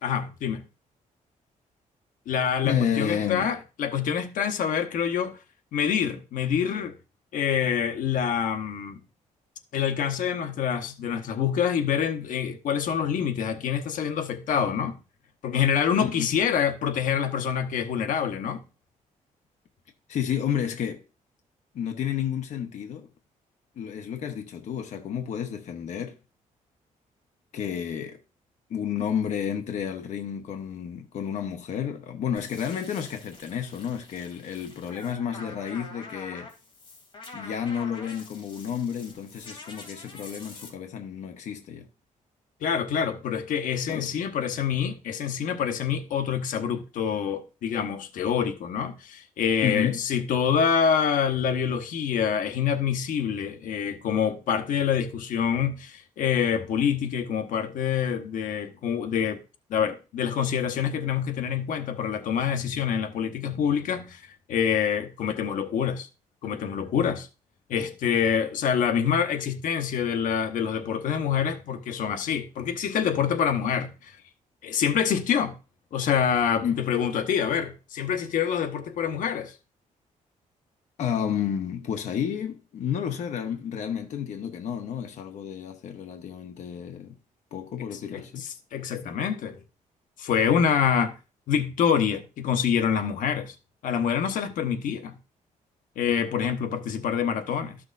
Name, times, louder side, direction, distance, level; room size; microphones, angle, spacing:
voice 1, 0.0-0.6 2.3-5.4 5.7-6.9 7.3-9.0 9.7-15.0 15.4-18.6 42.6-59.4 59.7-64.2 64.5-66.1 66.4-67.3 67.7-74.2 74.6-75.6 75.9-79.5 88.1-89.6 90.2-91.1 91.5-93.5 93.8-95.2 96.0-97.8, left 8 dB, 80° left, 1.0 m, -26 dB
voice 2, 2.6-3.5 16.0-16.3 20.1-21.0 21.7-23.1 23.8-26.2 27.5-28.2 28.7-36.5 37.3-41.8 43.9-44.1 49.6-50.0 76.6-76.8 81.0-87.2 87.5-88.5, left 8 dB, 60° left, 0.9 m, -31 dB
sound 1, 32.4-40.7, left 3 dB, 40° left, 3.0 m, -45 dB
13.0 x 6.2 x 2.5 m
cardioid pair, 150°, 14 cm